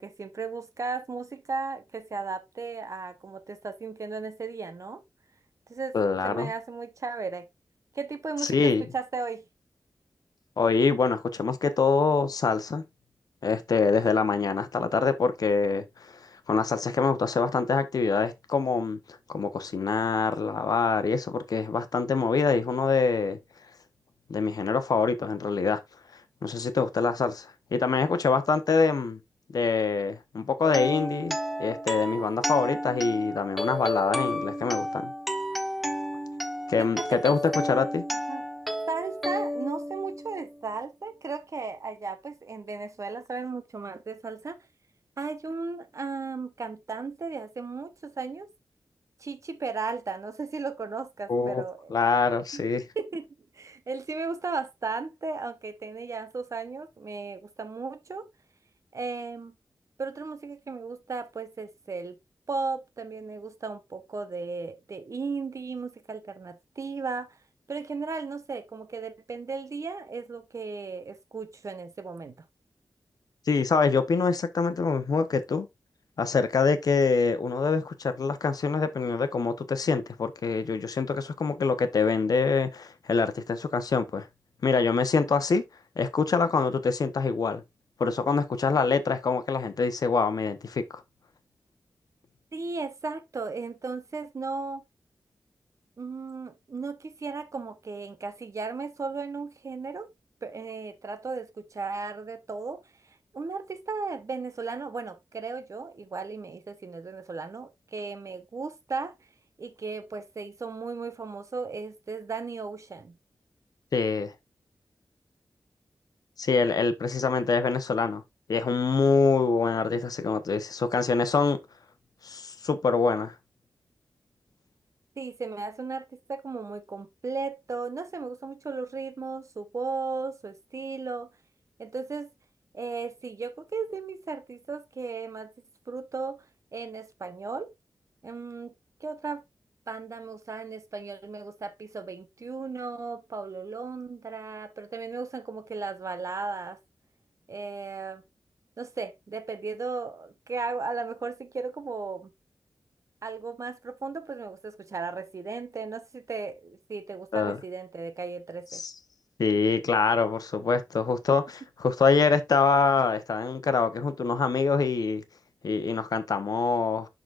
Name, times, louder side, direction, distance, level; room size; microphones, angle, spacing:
voice 1, 0.0-5.0 5.7-6.0 6.2-7.5 7.9-9.4 36.8-37.4 38.3-38.4 38.9-44.6 45.2-48.5 49.2-51.9 52.5-52.6 53.0-53.3 53.5-58.3 58.9-59.5 60.0-62.2 62.5-67.4 67.7-72.4 92.5-94.8 96.0-100.1 100.4-102.8 103.1-109.2 109.6-113.2 125.2-131.3 131.8-132.3 132.7-135.5 135.9-136.5 136.7-137.7 138.2-138.7 139.0-139.4 139.9-146.8 147.5-148.2 148.8-152.3 153.2-158.8, right 4 dB, 50° right, 0.9 m, -35 dB
voice 2, 5.9-6.5 8.4-8.9 10.6-12.8 13.4-16.2 16.5-19.0 19.3-23.4 24.3-25.8 26.4-29.2 29.5-35.1 36.7-38.0 51.3-51.6 51.9-52.8 73.5-75.7 76.2-84.3 84.6-85.6 86.0-87.6 88.0-91.0 113.9-114.3 116.4-118.2 118.5-121.6 122.2-123.3 157.3-157.6 158.7-158.9 159.4-165.2 165.6-167.1, left 4 dB, 70° left, 0.9 m, -25 dB
sound 1, 30.6-40.5, equal, ahead, 0.7 m, -32 dB
11.0 x 3.9 x 2.4 m
wide cardioid pair, 125°, 7 cm